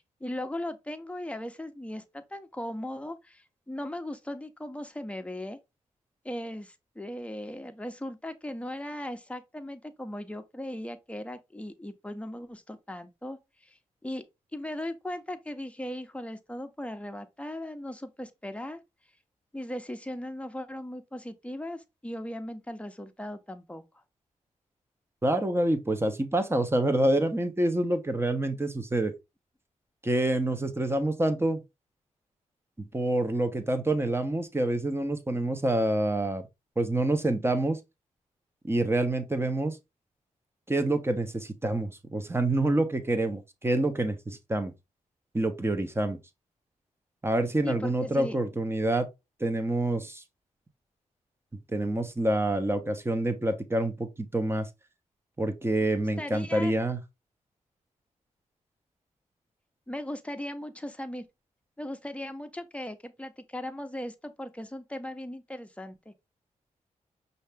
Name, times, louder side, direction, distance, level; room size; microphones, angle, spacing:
voice 1, 0.0-5.6 6.2-14.2 14.5-18.8 19.5-23.8 47.6-48.4 56.2-56.7 59.9-61.2 61.8-66.1, left 1 dB, 10° left, 0.9 m, -38 dB
voice 2, 25.2-29.1 30.0-31.6 32.9-36.4 36.8-37.8 38.7-39.8 40.7-44.7 45.3-46.2 47.2-49.1 49.4-50.2 51.7-54.7 55.4-57.0, right 1 dB, 15° right, 1.0 m, -27 dB
5.5 x 2.8 x 3.5 m
cardioid pair, 50°, 14 cm